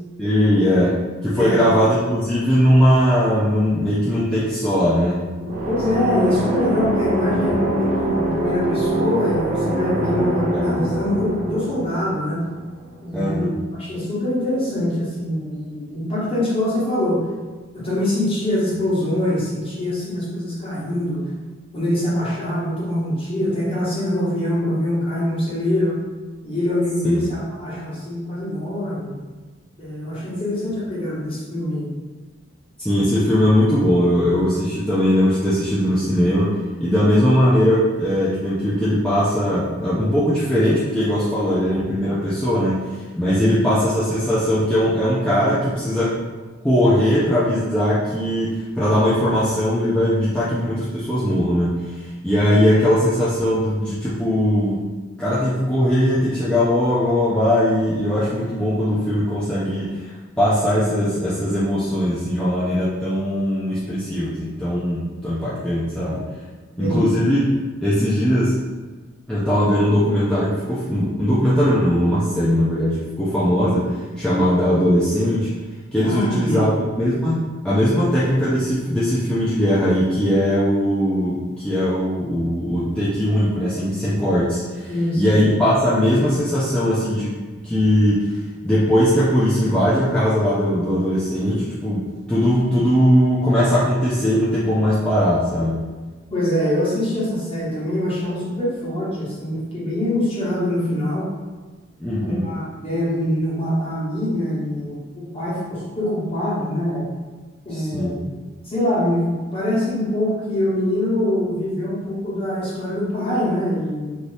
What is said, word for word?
E, é, que foi gravado, inclusive, numa, num- meio que num take só, né? Pois é, e é super legal porque a imagem é muito em primeira pessoa e você pega aquilo, a, a É, visão do, do soldado, né? E aham, achei super interessante, assim, e impactante, igual você falou. Eu também senti as explosões, senti, assim, as coisas caindo. Quando ele se abaixava, ele tomava um tiro. Tem aquela cena do avião, que o avião cai num celeiro e ele, ele se sim. abaixa, assim, quase morre. É, eu achei interessante a pegada desse filme. Sim, esse filme é muito bom. Eu, eu assisti também, lembro de ter assistido no cinema. E da mesma maneira é, que que que ele passa, é, um pouco diferente, porque, igual você falou, ele é em primeira pessoa, né? Mas ele passa essa sensação que é um, é um cara que precisa correr para avisar que, para dar uma informação, ele vai evitar que muitas pessoas morram, né? E aí aquela sensação de tipo, o cara tem que correr, tem que chegar logo, logo lá. E eu acho muito bom quando o filme consegue passar essas, essas emoções assim, de uma maneira tão expressiva, assim, tão, tão impactante, sabe? Entendi. Inclusive, esses dias eu tava vendo um documentário que ficou. Um documentário não, uma série, na verdade, que ficou famosa, chamada Adolescente, que eles Ah, vi. utilizavam a mesma, a mesma técnica desse, desse filme de guerra aí, que é o, que é o, o, o take único, né? Sem, sem cortes. E Isso. aí passa a mesma sensação, assim, de que depois que a polícia invade a casa lá do, do adolescente, tipo, tudo, tudo começa a acontecer e não tem como mais parar, sabe? Pois é, eu assisti essa série também, eu achei ela super forte, assim, eu fiquei bem angustiado no final, com Uhum. a ideia do menino matar a amiga e o, o pai ficou super culpado, né? É, Sim. sei lá, me parece um pouco que o menino viveu um pouco da história do pai, né?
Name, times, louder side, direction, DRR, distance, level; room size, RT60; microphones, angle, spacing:
voice 1, 0.2-0.9 1.2-5.2 7.2-7.6 10.5-10.7 13.1-13.6 27.0-27.2 32.8-46.1 46.6-48.5 48.7-51.7 52.0-54.8 55.2-60.1 60.4-66.2 66.8-67.4 67.8-68.5 69.3-75.5 75.9-84.9 85.2-87.3 87.6-88.2 88.6-95.8 102.0-102.4 107.7-108.2, equal, 5° left, -10 dB, 0.4 m, -19 dB
voice 2, 1.3-1.8 5.7-12.4 13.0-13.5 13.8-17.2 17.7-21.2 21.7-26.0 26.4-29.1 29.8-31.9 66.8-67.4 76.0-76.7 84.9-85.4 96.3-101.3 102.2-107.0 107.6-108.2 108.6-114.2, left 1 dB, 30° left, -8 dB, 1.0 m, -24 dB
sound 1, 5.4-13.1, right 1 dB, 45° right, 0.6 m, -23 dB
2.7 x 2.6 x 3.2 m, 1.3 s
head